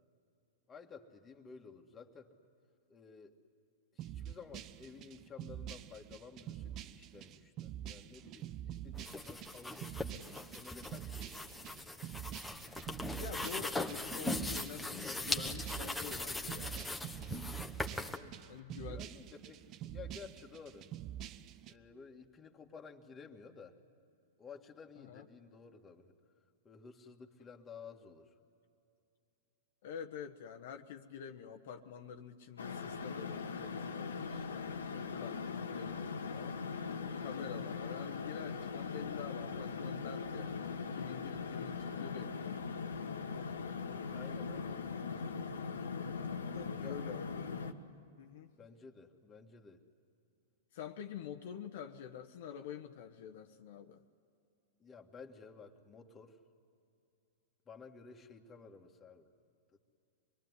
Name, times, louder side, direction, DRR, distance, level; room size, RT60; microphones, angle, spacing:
voice 1, 0.7-2.3 2.9-3.4 3.9-10.0 10.5-11.9 18.1-18.6 18.8-20.9 21.7-23.8 24.4-26.1 26.6-28.4 44.1-44.8 46.8-47.0 48.6-49.8 54.8-56.4 57.7-59.3, left 5 dB, 20° left, 3 dB, 1.9 m, -53 dB
sound 1, 4.0-21.7, right 11 dB, 35° right, 0.7 m, -46 dB
sound 2, 9.0-18.2, left 2 dB, 5° left, 1.3 m, -40 dB
voice 2, 13.2-16.8 18.5-19.0 25.0-25.3 29.8-34.6 35.1-36.6 37.1-42.9 44.3-44.4 46.5-47.4 48.2-48.5 50.7-54.0, left 8 dB, 60° left, 5 dB, 1.1 m, -47 dB
sound 3, 32.6-47.7, left 5 dB, 90° left, 1.5 m, -40 dB
25.5 x 21.5 x 9.7 m, 2.6 s
hypercardioid pair, 115°, 0 cm